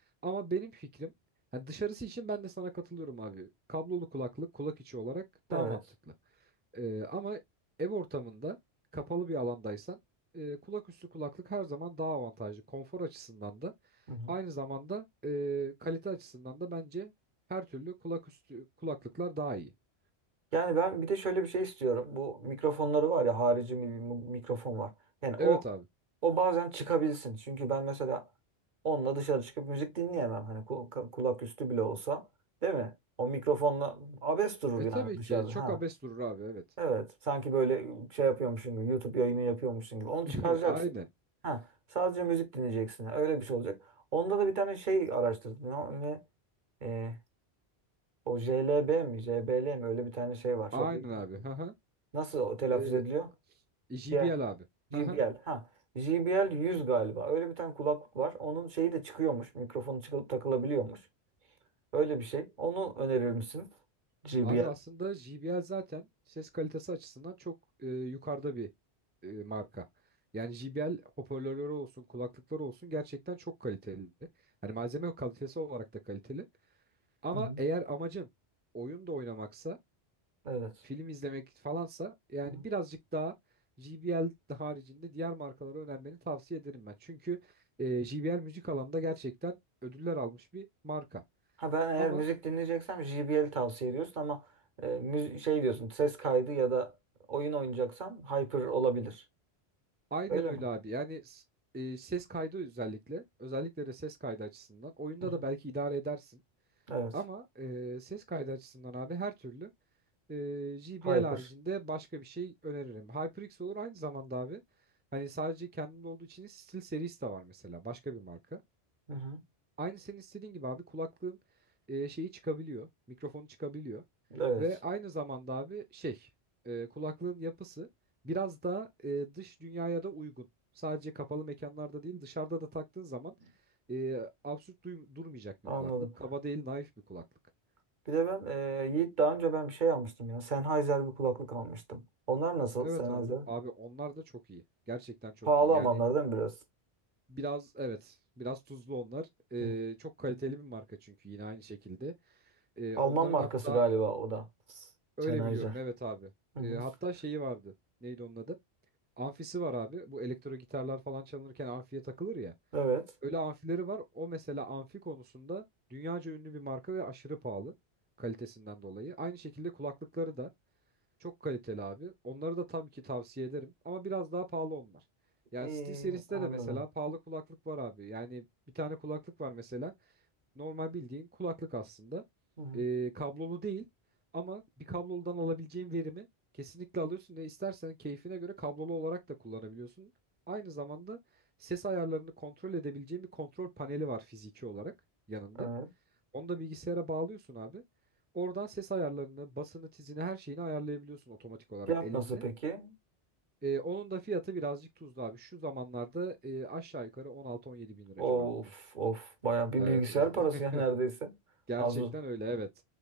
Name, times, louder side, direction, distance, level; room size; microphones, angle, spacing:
voice 1, 0.2-1.1 1.5-5.2 5.5-5.8 6.7-7.4 7.8-8.6 8.9-10.0 10.3-13.7 14.3-17.1 17.5-19.7 25.4-25.8 34.8-36.6 40.3-41.1 50.7-51.7 52.7-53.0 53.9-54.6 54.9-55.2 64.4-66.1 66.4-67.5 67.8-68.7 69.2-69.8 70.3-71.0 71.3-74.1 74.6-76.4 77.2-78.3 78.7-79.8 80.8-83.3 83.8-87.5 87.8-91.2 92.0-92.2 100.1-101.4 101.7-106.4 107.1-109.7 110.3-114.6 115.1-118.6 119.8-121.4 121.9-122.9 123.2-124.0 124.6-126.3 126.6-127.9 128.2-130.5 130.8-133.3 133.9-135.5 135.8-135.9 136.2-137.2 142.8-144.2 144.5-144.6 144.9-145.3 145.6-146.0 147.3-152.1 152.8-153.8 155.2-156.3 156.6-157.7 158.0-158.6 159.2-162.5 163.2-165.6 165.9-167.7 168.2-170.5 171.2-175.0 175.5-178.5 178.7-179.9 180.6-182.2 182.7-183.9 184.3-186.3 186.6-189.2 189.4-190.1 190.5-191.2 191.6-194.9 195.3-195.7 196.3-197.8 198.3-202.4 203.6-208.5 209.8-210.2 210.5-210.8 211.7-212.7, right 2 dB, 15° right, 0.3 m, -38 dB
voice 2, 20.5-24.9 25.2-25.6 26.2-28.2 28.8-32.2 32.6-32.9 33.2-35.8 36.8-40.8 41.4-41.7 41.9-43.8 44.1-46.2 46.8-47.2 48.3-51.0 52.1-53.3 54.1-54.3 54.9-55.6 55.9-61.0 61.9-63.7 64.2-64.7 77.3-77.6 80.4-80.7 82.4-82.6 91.6-94.4 94.8-96.9 97.3-99.2 100.3-100.6 105.2-105.4 106.9-107.1 111.0-111.2 119.1-119.4 124.3-124.6 135.7-136.1 138.1-142.0 142.3-143.4 145.5-146.6 149.6-149.7 153.0-154.9 155.3-155.7 156.6-156.8 162.7-163.1 175.6-176.8 182.6-182.8 195.6-195.9 201.9-202.9 208.2-211.3 211.8-212.1, right 4 dB, 50° right, 1.1 m, -31 dB
6.6 x 3.2 x 2.3 m
omnidirectional pair, 1.1 m